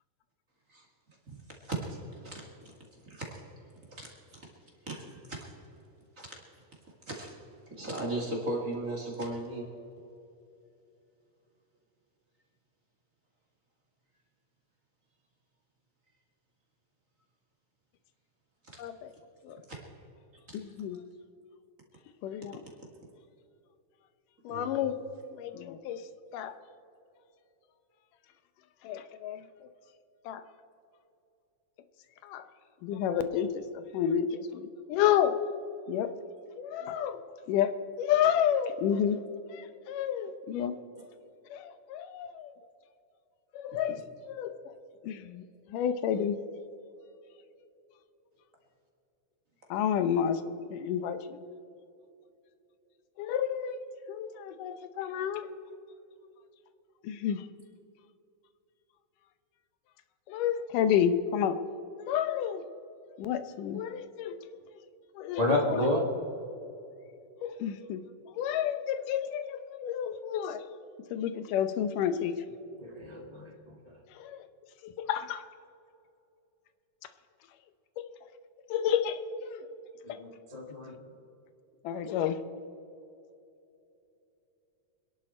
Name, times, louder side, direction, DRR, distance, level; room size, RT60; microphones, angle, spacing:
voice 1, 1.6-2.0 2.2-2.4 3.1-3.4 4.9-5.4 6.2-6.4 7.1-7.3 7.7-9.7 19.7-19.8 20.5-20.6 24.5-24.9 43.7-43.8, right 2 dB, 25° right, -1 dB, 2.1 m, -36 dB
voice 2, 18.8-19.1 19.4-19.6 20.5-21.0 22.2-22.6 24.4-25.0 25.3-26.0 26.3-26.5 28.8-29.4 30.3-30.4 32.2-32.4 32.8-35.4 35.9-36.1 36.6-37.2 37.5-37.7 38.0-39.2 39.5-40.8 41.5-42.5 43.5-44.6 45.0-45.4 45.7-46.4 49.7-51.4 53.2-53.8 54.1-55.5 57.0-57.5 60.3-61.5 62.0-62.7 63.2-64.4 65.2-65.9 67.4-68.0 68.4-70.6 71.1-72.4 74.2-74.4 74.8-75.4 78.0-78.1 78.7-79.6 81.8-82.4, left 9 dB, 80° left, 11 dB, 2.4 m, -30 dB
voice 3, 65.4-66.0 72.8-73.4 80.1-80.9, left 1 dB, 35° left, -1 dB, 0.6 m, -29 dB
26.5 x 11.0 x 4.3 m, 2.8 s
omnidirectional pair, 3.8 m